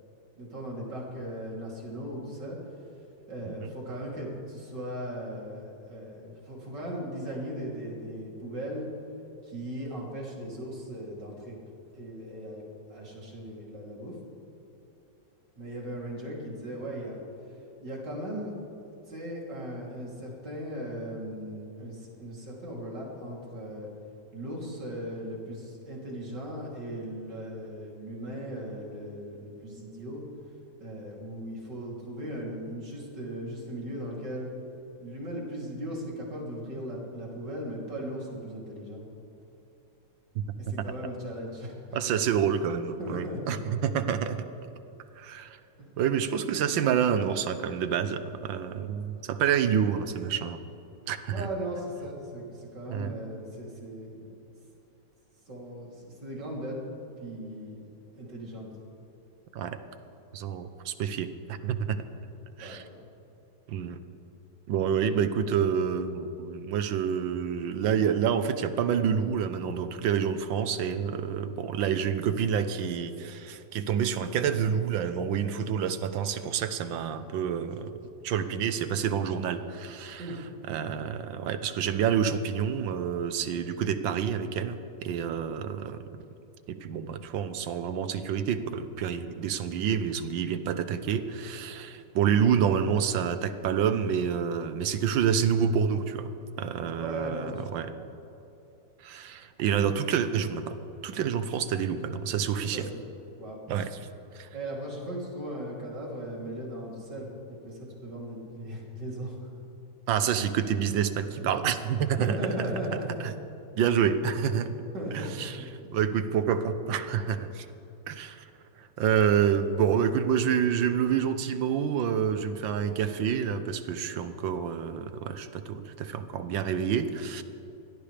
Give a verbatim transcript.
mettons dans des parcs euh, nationaux ou tout ça, il euh, faut quand même que tu sois... Il euh, faut, faut quand même designer des, des, des poubelles qui empêchent les ours euh, d'entrer et, et à, à chercher les, la, la bouffe. Mais il y avait un ranger qui disait, ouais, il y a, il y a quand même, tu sais, un, un certain... Euh, un, un certain overlap entre euh, l'ours euh, le plus intelligent et l'humain euh, le, le plus idiot, euh, où il faut trouver un juste, juste milieu dans lequel l'humain le plus idiot serait capable d'ouvrir la, la poubelle, mais pas l'ours le plus intelligent. Et c'est quand même un challenge. Ah, c'est assez drôle quand même. Oui. Oui, mais je pense que c'est assez malin un ours hein, quand même de base. Euh, ça n'a pas l'air idiot, hein, ces machins. Ah non, c'est ça. C'est quand même. Euh, c'est c'est des grandes bêtes, puis intelligentes. Ouais, il faut se méfier. Hmm. Bon, oui, bah écoute, euh, moi je. Là, il y a- là, en fait, il y a pas mal de loups là maintenant dans toutes les régions de France. Et euh, bon, là, j'ai une copine là qui, qui est tombée sur un cadavre de loup. Là, elle m'a envoyé une photo là ce matin. C'est pour ça que ça m'a un peu euh, turlupiné. C'est passé dans le journal. Euh, ouais, parce que j'aime bien aller aux champignons. Euh, c'est du côté de Paris avec elle. Et, euh, et puis bon, bah, tu vois, on se sent vraiment en sécurité, quoi. Puis il y a des sangliers, mais les sangliers viennent pas t'attaquer. Bon, les loups, normalement, ça attaque pas l'homme, mais, euh, mais c'est quelque chose d'assez nouveau pour nous, tu vois. Ouais, Euh, c'est ouais. Et il y en a dans toutes les régions maintenant. Toutes les régions de France, t'as des loups maintenant. Ça, c'est officiel. ça. Wow. Ouais. Et la prochaine fois que tu trouves un cadavre, euh, mets-le dans du sel. Et puis ça, tu peux vendre les, les, les os. Ah, ça, c'est le côté businessman qui parle. Bien joué. Bah écoute, pourquoi pas. Euh, bon, bah, écoute, moi je vais, je vais me lever gentiment, euh, je vais me faire un café là parce que je suis encore, euh, ouais, je suis pas tout, tout à fait encore bien réveillé.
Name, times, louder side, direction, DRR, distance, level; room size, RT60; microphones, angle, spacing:
voice 1, 0.4-2.6 3.3-8.9 9.4-11.6 12.0-12.6 12.9-14.1 15.6-17.2 17.8-18.5 19.1-23.9 24.3-30.2 30.8-34.5 35.0-39.0 40.6-41.7 43.0-43.4 45.8-46.0 51.3-54.2 55.5-56.8 57.2-58.7 62.6-63.0 80.2-80.4 97.0-98.1 102.6-103.0 103.4-103.6 104.5-109.4 111.4-111.6 112.2-113.1 114.6-116.0, right 1 dB, 60° right, -3 dB, 3.9 m, -38 dB
voice 2, 41.9-44.5 45.2-45.6 46.0-50.6 51.1-51.5 52.9-53.1 59.5-59.8 60.3-62.0 62.6-62.8 63.7-64.0 64.7-77.9 78.2-80.3 80.7-86.0 86.7-96.3 96.6-97.9 99.0-100.8 101.0-102.9 103.7-104.0 104.3-104.5 110.1-112.4 113.2-113.3 113.8-114.7 115.1-115.6 115.9-117.7 118.1-118.5 118.8-127.4, right 8 dB, 80° right, 10 dB, 1.6 m, -28 dB
23.5 x 17.0 x 3.4 m, 3.0 s
omnidirectional pair, 2.1 m